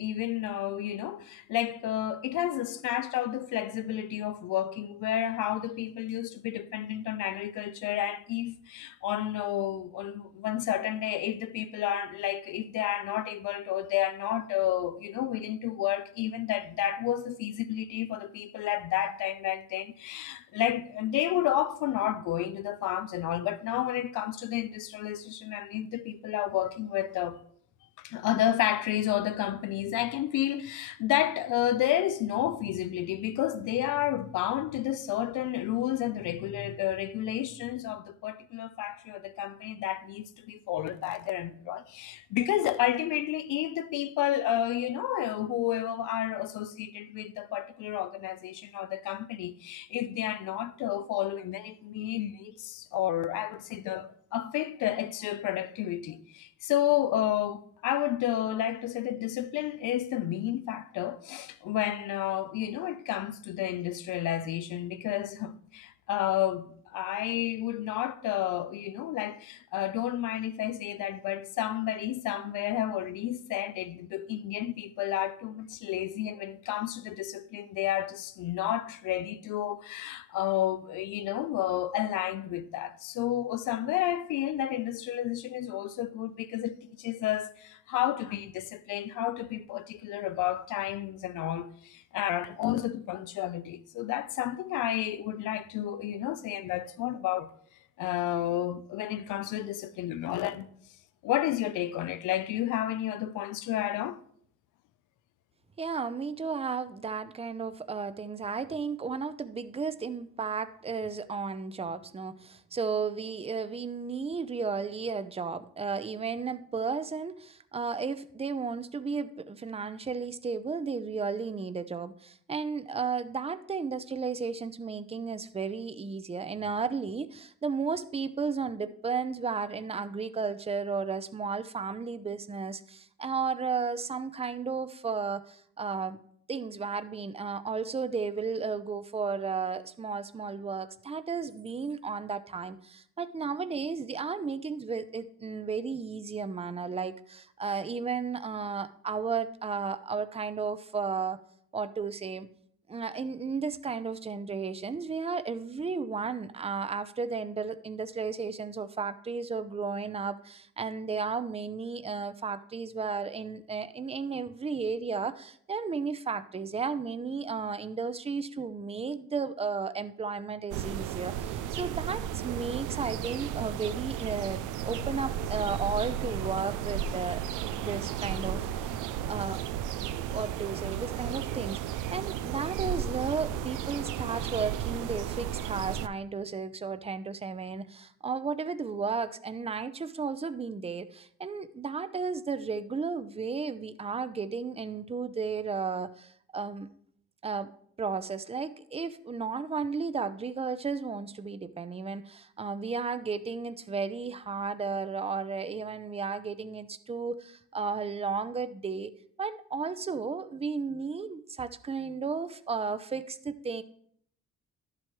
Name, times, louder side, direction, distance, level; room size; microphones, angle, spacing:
voice 1, 0.0-27.4 28.0-97.5 98.0-100.7 101.2-104.2, left 13 dB, 85° left, 0.6 m, -31 dB
voice 2, 105.8-136.2 136.5-151.4 151.7-152.5 152.9-177.4 177.7-179.0 179.3-179.6 180.3-196.9 197.4-197.7 198.0-209.1 209.4-213.8, right 5 dB, 20° right, 0.6 m, -34 dB
sound 1, 170.7-186.1, right 10 dB, 90° right, 0.5 m, -34 dB
11.5 x 7.6 x 3.2 m
cardioid pair, 90°, 30 cm